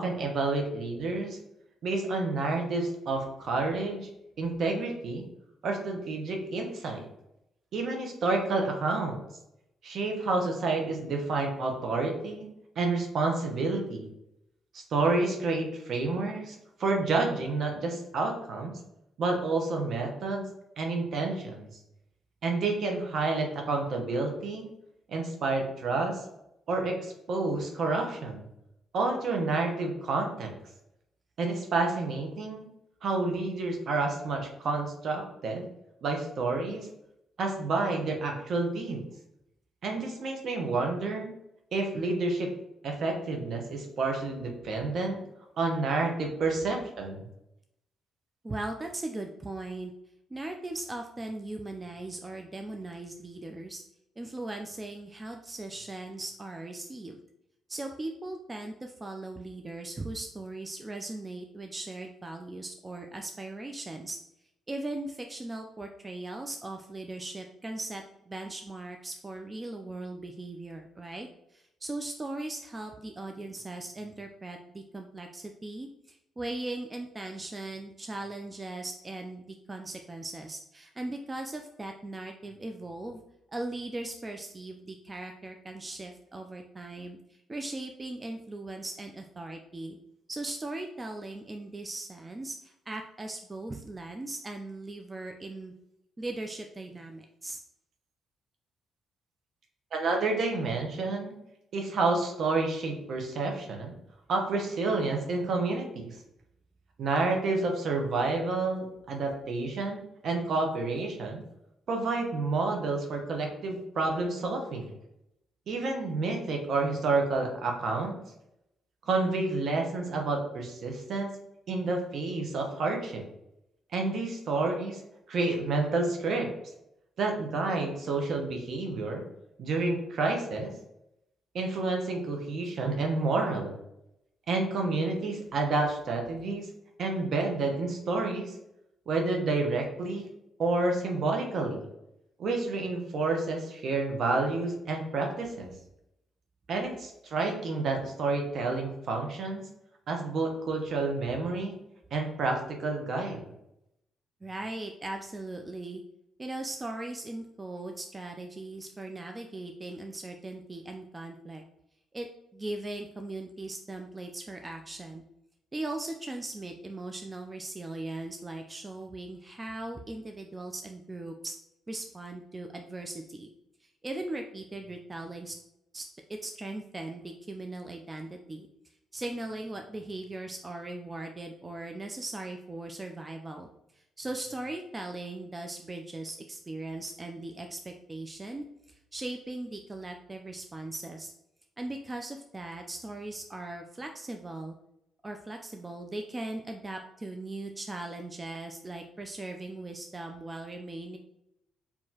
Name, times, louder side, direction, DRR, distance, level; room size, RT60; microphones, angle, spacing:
voice 1, 0.0-1.4 1.8-4.1 4.4-5.2 5.6-7.0 7.7-9.2 9.8-12.5 12.8-14.1 14.7-18.8 19.2-20.4 20.8-21.7 22.4-24.7 25.1-26.2 26.7-28.5 28.9-30.5 31.4-32.7 33.0-35.7 36.0-36.9 37.4-39.0 39.8-41.3 41.7-42.5 42.8-45.2 45.6-47.2 99.9-101.3 101.7-103.9 104.3-106.1 107.0-111.4 111.9-114.9 115.7-118.2 119.1-121.3 121.7-123.2 123.9-125.0 125.3-126.5 127.2-129.2 129.6-130.7 131.5-133.7 134.5-136.7 137.0-138.5 139.1-140.2 140.6-141.8 142.4-145.7 146.7-149.7 150.1-151.7 152.1-153.5, right 3 dB, 60° right, 2 dB, 1.0 m, -29 dB
voice 2, 48.4-49.9 50.3-53.8 54.2-57.2 57.7-64.2 64.7-83.2 83.5-90.0 90.3-95.7 96.2-97.6 154.4-156.0 156.4-161.6 162.1-162.3 162.5-165.2 165.7-171.5 171.9-173.5 173.8-175.6 175.9-178.7 179.1-191.3 191.8-194.8 195.2-201.2, right 2 dB, 25° right, 4 dB, 0.4 m, -39 dB
4.5 x 2.8 x 2.8 m, 0.82 s
cardioid pair, 90°, 0 cm